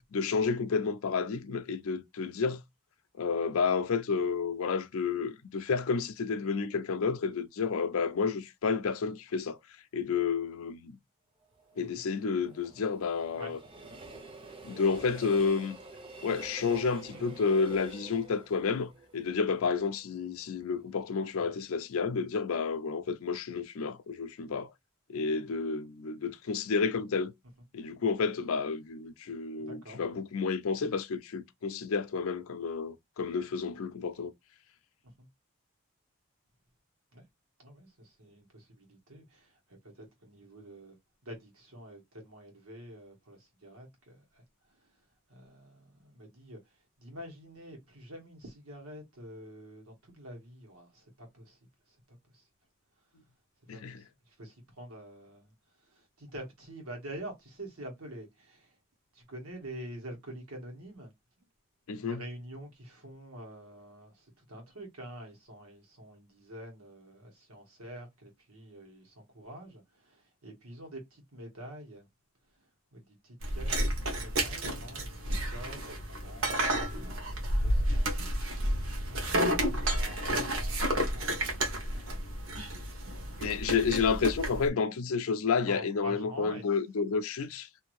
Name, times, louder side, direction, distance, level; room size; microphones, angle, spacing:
voice 1, 0.1-2.6 3.2-9.6 9.9-11.0 11.8-13.6 14.6-15.8 16.2-24.7 25.1-27.3 27.7-34.3 53.7-54.0 61.9-62.2 83.4-87.7, left 5 dB, 80° left, 0.4 m, -30 dB
Train, 11.4-20.5 20.9-21.0, right 2 dB, 25° right, 0.5 m, -48 dB
voice 2, 29.6-30.2 35.0-35.3 37.1-37.2 37.6-41.0 41.2-44.4 44.8-44.9 45.3-51.6 51.9-52.4 53.7-55.5 55.8-58.7 59.1-61.1 62.0-72.1 72.6-78.3 79.1-82.2 83.2-84.0 84.5-85.0 85.7-86.6, right 1 dB, 90° right, 1.4 m, -47 dB
sound 1, 73.4-84.7, right 1 dB, 70° right, 1.0 m, -31 dB
2.7 x 2.5 x 3.0 m
head